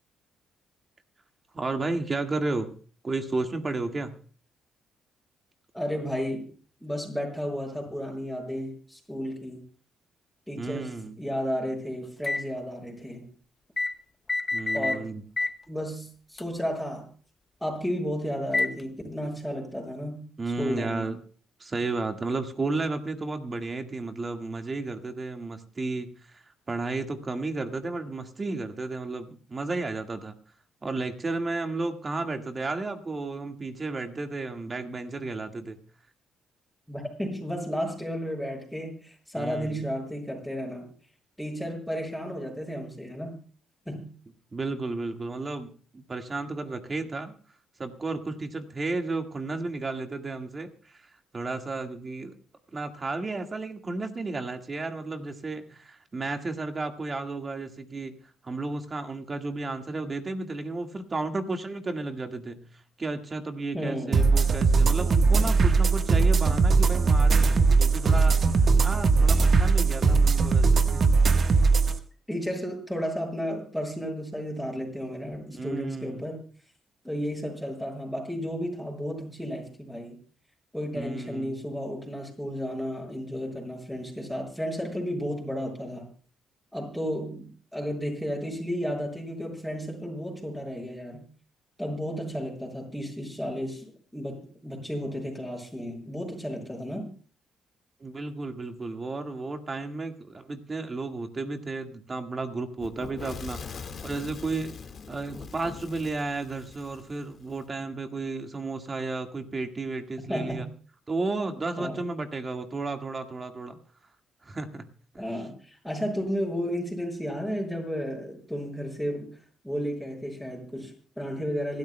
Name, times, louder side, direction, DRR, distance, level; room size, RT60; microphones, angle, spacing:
voice 1, 1.5-2.7 3.0-4.2 10.6-11.1 14.5-15.2 20.4-21.2 21.6-30.3 30.8-35.8 39.3-39.8 44.5-47.3 47.8-52.4 52.7-58.2 58.4-68.4 68.8-71.0 75.5-76.2 81.0-81.6 98.0-104.8 105.1-110.7 111.1-113.8 114.4-114.9, right 3 dB, 30° right, 5 dB, 1.8 m, -33 dB
voice 2, 5.7-6.5 6.8-9.6 10.5-10.9 11.2-13.2 14.7-15.1 15.7-17.1 17.6-20.2 20.6-21.2 36.9-40.9 41.4-43.3 43.9-44.1 63.7-64.2 72.3-76.4 77.0-80.2 80.7-86.1 86.7-91.2 91.8-97.1 110.3-110.7 111.8-112.0 115.2-121.8, equal, ahead, 0 dB, 7.0 m, -33 dB
sound 1, 12.2-12.5 13.8-13.9 14.3-15.0 15.4-15.6 16.4-16.5 18.5-18.8, left 3 dB, 30° left, 0.6 m, -27 dB
sound 2, 64.1-71.9, right 4 dB, 50° right, 1.3 m, -20 dB
Fire / Explosion, 102.8-107.6, left 5 dB, 50° left, 1.8 m, -42 dB
26.0 x 13.0 x 2.3 m, 0.42 s
cardioid pair, 90°, 0 cm